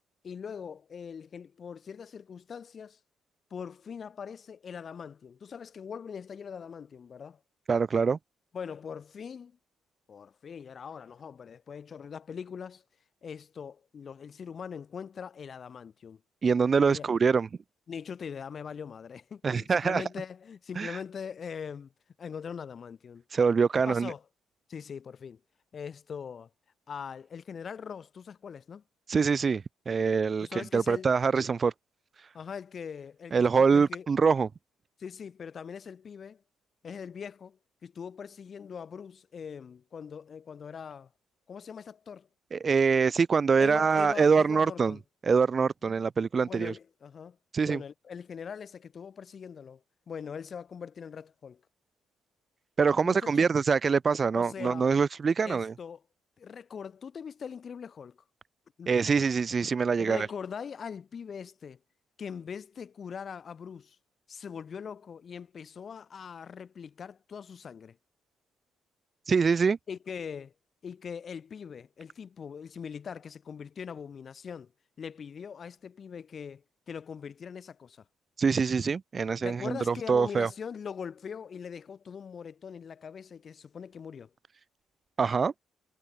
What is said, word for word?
Y luego, el, gen- por ciertas circunstancias, por fin aparece el adamantium. Tú sabes que Wolverine está lleno de adamantium, ¿verdad? Claro, claro. Bueno, por fin, por fin, ya era hora, no, hombre, después de hecho las películas, esto, lo- el ser humano encuentra el adamantium. ¿Y en dónde lo Mira, descubrieron? ni chuta idea, me valió madre. Simplemente, simplemente eh, encontré un adamantium. Se volvió ¿Qué canon. pasó? Sí, sí, por fin. Esto, al, el general Ross, tú sabes cuál es, ¿no? Sí, sí, sí. Tú El que sabes que es interpreta a el, Harrison Ford. ajá, el que, el El que estuvo, el Hulk que, rojo. sí, sí, pero también es el pibe, es el viejo que estuvo persiguiendo a Bruce eh, cuando, eh, cuando era, ¿cómo se llama ese actor? Eh, sí, cuando Edward, era Edward, Edward Edward Norton. Norton. Edward Norton en la película Bueno, anterior. el, ajá. Sí, sí. Bueno, el, el general ese que estuvo persiguiéndolo, bueno, él se va a convertir en Red Hulk. Pero ¿cómo se Entonces, convierte? O sea, ¿qué le pasa? o ¿No, no, no sea, lo explican o qué? esto, record, ¿tú te viste el Increíble Hulk? Eh, sí, sí, sí, sí, sí me la llegué a ver. ¿Recordáis al pibe este que en vez de curar a, a Bruce, se volvió loco y empezó a, a replicar toda su sangre? Sí, sí, sí. Y que, y que el pibe, el tipo, el militar que se convirtió en abominación, le pidió a este pibe que, que lo convirtiera en esa cosa. Sí, sí, sí, sí. En ese ¿Recuerdas engendro que todo feo. abominación lo golpeó y le dejó todo un moretón en la cabeza y que se supone que murió? Ajá.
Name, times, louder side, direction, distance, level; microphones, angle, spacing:
voice 1, 0.2-3.0 3.5-7.4 8.5-9.6 10.1-12.8 13.2-16.2 16.9-17.1 17.9-21.9 22.2-23.2 23.9-24.2 24.7-25.4 25.7-26.5 26.9-28.8 30.4-31.1 32.3-34.1 35.0-36.4 36.8-41.1 41.5-42.3 43.6-45.0 45.8-46.0 46.4-47.4 47.6-49.8 50.1-51.6 53.0-53.5 54.3-54.9 55.4-56.0 56.4-58.2 58.8-58.9 60.0-61.8 62.2-64.0 64.3-68.0 69.9-70.5 70.8-74.7 75.0-78.0 79.4-84.3, left 7 dB, 50° left, 3.4 m, -41 dB
voice 2, 7.7-8.2 16.4-17.5 19.4-20.0 20.8-20.9 23.3-24.1 29.1-31.7 33.3-34.5 42.5-45.0 45.2-46.7 47.5-47.8 52.8-55.7 58.9-60.3 69.3-69.8 78.4-80.5 85.2-85.5, right 5 dB, 40° right, 0.5 m, -24 dB
cardioid pair, 90°, 0 cm